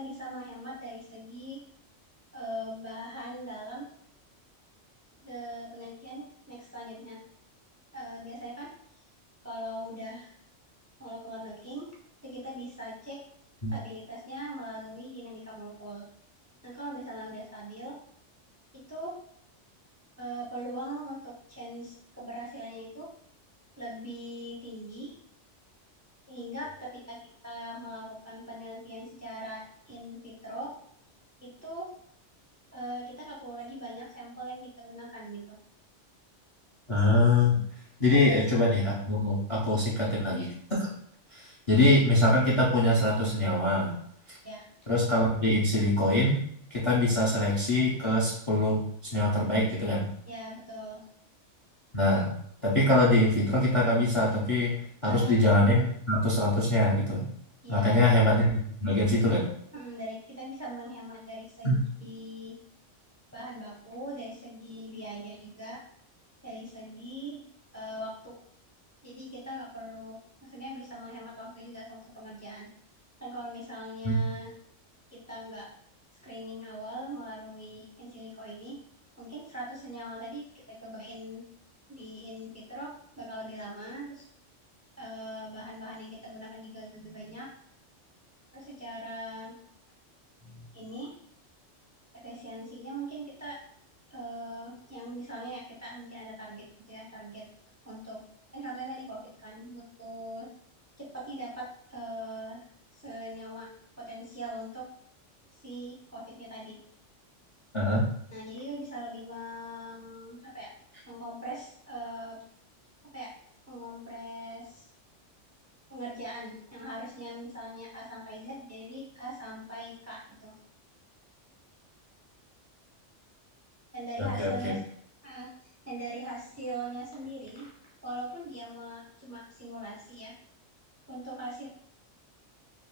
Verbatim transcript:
lagi sama hemat dari segi uh, bahan dalam the penelitian next selanjutnya. Uh, biasanya kan kalau udah molecular logging, kita bisa cek stabilitasnya melalui dinamika molekul. Nah kalau misalnya udah stabil, itu uh, peluang untuk chance keberhasilannya itu lebih tinggi, hingga ketika kita melakukan penelitian secara in vitro itu uh, kita nggak perlu lagi banyak sampel yang kita gunakan gitu. Ah, jadi coba nih aku, aku singkatin lagi. Jadi misalkan kita punya seratus senyawa, ya. Terus kalau di InSilicoin kita bisa seleksi ke sepuluh senyawa terbaik gitu kan? Ya betul. Nah, tapi kalau di in vitro kita nggak bisa, tapi harus dijalanin seratus-seratusnya gitu. Ya. Makanya hematnya bagian situ kan? Hmm, dari kita bisa menghemat dari segi bahan baku, dari segi biaya juga, dari segi uh, waktu. Jadi kita nggak perlu, maksudnya bisa menghemat waktu juga untuk pengerjaan. Dan kalau misalnya kita nggak screening awal melalui InSilico ini, mungkin seratus senyawa tadi kita cobain di in vitro bakal lebih lama, terus uh, bahan-bahan yang kita gunakan juga lebih banyak, terus secara ini efisiensinya mungkin kita uh, yang misalnya kita mungkin ada target gitu ya, target untuk kan contohnya tadi COVID kan, butuh cepatnya dapat uh, senyawa potensial untuk si COVID-nya tadi. Uh-huh. Nah jadi bisa lebih meng, apa ya, mengompres uh, apa ya, mengompres pengerjaan yang harusnya misalnya A sampai Z jadi A sampai K gitu. Dan dari okay, hasilnya, okay. Uh, dan dari hasilnya sendiri, walaupun dia cuma simulasi ya, untuk hasil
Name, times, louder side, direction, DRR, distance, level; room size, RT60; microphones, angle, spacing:
voice 1, 0.0-1.6 2.3-3.9 5.2-7.2 7.9-8.7 9.4-10.4 11.0-11.9 12.2-13.2 13.7-16.0 16.6-18.0 18.7-19.2 20.2-23.1 23.8-25.2 26.3-27.2 27.4-30.7 31.4-31.9 32.7-35.6 38.1-38.4 44.4-44.7 50.3-51.0 55.1-55.4 57.6-58.2 59.7-62.5 63.3-65.8 66.4-68.4 69.0-72.7 73.2-74.5 75.1-75.7 76.2-78.8 79.2-81.5 81.9-84.2 85.0-87.5 88.5-89.6 90.4-91.1 92.1-93.6 94.1-97.4 97.8-98.2 98.5-100.5 101.0-102.6 102.9-103.7 104.0-104.8 105.6-106.8 108.3-110.7 111.1-112.4 113.1-113.3 113.7-114.8 115.9-120.5 123.9-124.8 125.2-127.7 128.0-130.3 131.1-131.7, right 1 dB, 20° right, -4 dB, 0.5 m, -41 dB
voice 2, 36.9-37.6 38.0-40.9 41.3-44.0 44.3-44.4 44.9-46.4 46.7-48.8 49.1-50.1 51.9-52.3 52.6-54.8 55.0-57.3 57.7-59.5 61.6-61.8 74.0-74.2 107.7-108.1 124.2-124.7, left 1 dB, 40° left, -5 dB, 0.4 m, -24 dB
3.5 x 2.5 x 2.3 m, 0.66 s
omnidirectional pair, 1.3 m